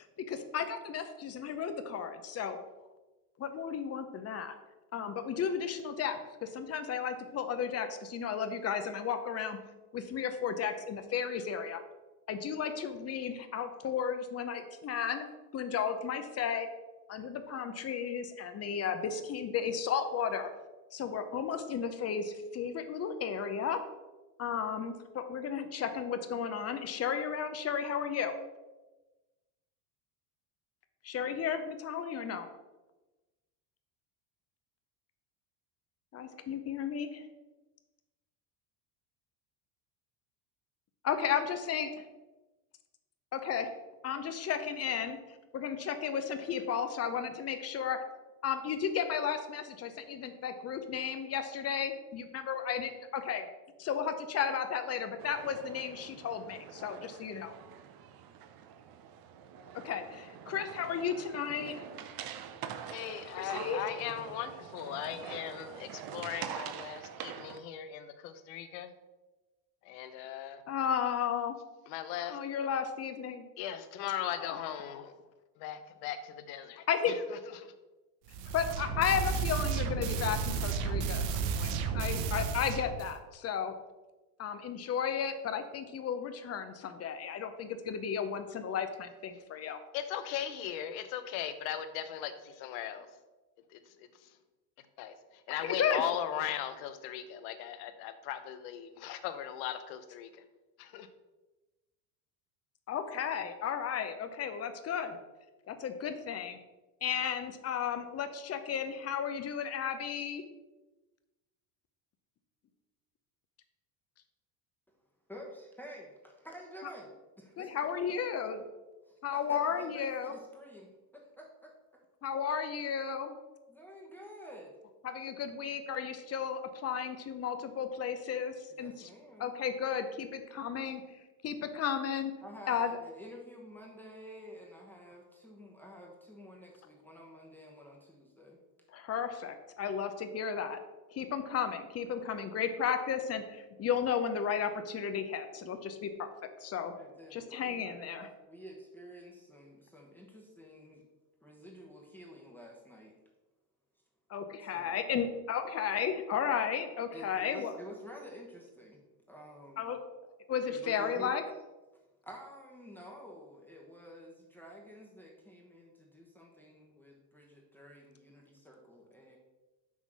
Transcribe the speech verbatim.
because I got the messages and I wrote the cards. So what more do you want than that? Um, but we do have additional decks, because sometimes I like to pull other decks, because you know I love you guys and I walk around with three or four decks in the fairies area. I do like to read outdoors when I can, to indulge my fae under the palm trees and the uh, Biscayne Bay saltwater. So we're almost in the fae's favorite little area, um, but we're gonna check on what's going on. Is Sherry around? Sherry, how are you? Sherry here, Natalie, or no? Guys, can you hear me? Okay, I'm just saying, okay, I'm just checking in. We're gonna check in with some people, so I wanted to make sure. Um, you did get my last message. I sent you the, that group name yesterday. You remember I didn't, okay. So we'll have to chat about that later, but that was the name she told me, so just so you know. Okay, Chris, how are you tonight? Hey, I, I am wonderful. I am exploring my last evening here in the Costa Rica. And, uh, oh, my last, oh, your last evening. Yes, tomorrow I go home, back, back to the desert. I think, but I, I have a feeling you're going to be back in Costa Rica. I, I, I get that. So, um, enjoy it, but I think you will return someday. I don't think it's going to be a once in a lifetime thing for you. It's okay here. It's okay, but I would definitely like to see somewhere else. It, it's, it's, it's nice. And I went all around Costa Rica. Like, I, I, I probably covered a lot of Costa Rica. Okay, all right. Okay, well, that's good. That's a good thing. And um, let's check in. How are you doing, Abby? Oops, hey, how you doing? Good, how are you? How are you? How are you? Doing good. Having a good week? Are you still applying to multiple places? And okay, good. Keep it coming. Keep it coming. I have uh, an interview Monday, and I have two. I have two more next week. One on Monday and one on Tuesday. Perfect. I love to hear that. Keep them coming. Keep them coming. Great practice, and you'll know when the right opportunity hits. It'll just be perfect. So just hang in there. We experienced some some interesting residual healing last night. Okay. And okay. All right. Okay. It, it, was, it was rather interesting. Um, oh, was it fairy-like? Um, no. It was dragons that came in to do something with Bridget during Unity Circle, and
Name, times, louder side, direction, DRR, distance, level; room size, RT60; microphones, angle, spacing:
voice 1, 0.0-2.6 3.4-4.5 4.9-9.6 9.9-11.8 12.3-16.7 17.1-20.5 20.9-23.8 24.4-28.4 31.0-32.5 36.1-37.3 41.0-41.9 43.3-43.7 44.0-45.2 45.5-48.0 48.4-53.4 53.8-57.5 59.7-61.7 63.3-63.8 70.7-71.6 72.3-73.4 74.3-75.0 76.9-77.1 78.5-83.7 84.4-89.8 95.6-96.0 102.9-105.2 105.7-106.6 107.0-110.4 117.6-118.6 119.2-120.3 122.2-123.4 125.0-129.1 129.4-131.0 131.4-132.3 132.7-133.0 138.9-140.8 141.1-146.3 146.6-146.9 147.3-148.3 154.3-157.7 159.8-160.0 160.5-161.4, left 7 dB, 30° left, 8 dB, 0.7 m, -34 dB
sound 1, 55.2-67.6, right 8 dB, 45° right, 0.7 m, -45 dB
voice 2, 62.8-68.9 69.8-70.6 71.9-72.4 73.6-75.1 75.6-77.7 89.9-93.1 93.7-94.3 95.0-100.3 100.8-101.1, left 10 dB, 85° left, 11 dB, 0.9 m, -38 dB
sound 2, 78.3-83.1, right 5 dB, 75° right, 0.9 m, -33 dB
voice 3, 115.3-117.1 117.4-117.8 119.0-120.9 121.1-121.7 123.7-124.7 128.7-129.5 132.4-138.6 147.0-151.0 151.4-153.2 154.6-155.0 157.1-159.0 159.3-159.9 160.7-161.3 161.9-169.4, equal, 5° left, -2 dB, 1.1 m, -50 dB
6.2 x 3.7 x 6.0 m, 1.1 s
supercardioid pair, 120°, 49 cm